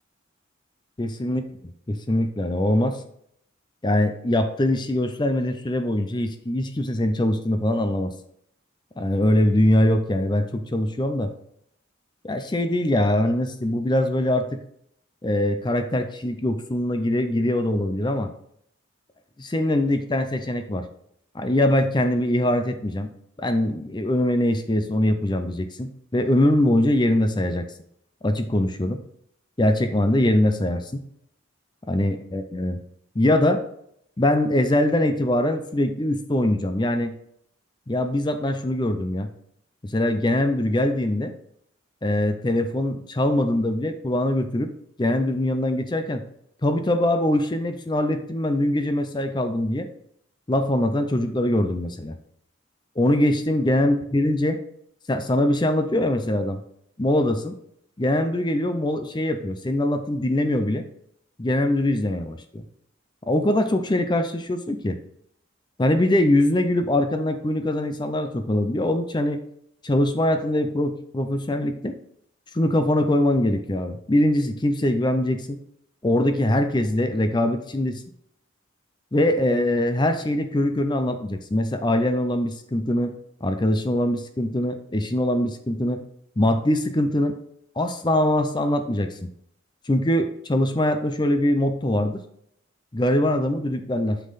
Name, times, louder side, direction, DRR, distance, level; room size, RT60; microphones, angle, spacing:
voice 1, 1.0-1.4 1.9-3.0 3.8-8.1 9.0-11.3 12.2-14.6 15.2-18.3 19.4-20.9 21.3-23.1 23.4-27.6 28.2-29.0 29.6-31.0 31.9-32.8 33.2-33.6 34.2-37.1 37.9-39.3 39.8-41.3 42.0-44.7 45.0-46.2 46.6-49.9 50.5-52.2 53.0-54.6 55.1-56.6 57.0-57.6 58.0-60.9 61.4-62.6 63.3-65.0 65.8-69.4 69.8-72.0 72.5-75.6 76.0-78.0 79.1-83.1 83.4-86.0 86.4-87.4 87.8-89.2 89.9-92.2 92.9-94.2, left 1 dB, 20° left, 8 dB, 0.5 m, -22 dB
8.2 x 5.6 x 4.0 m, 0.70 s
head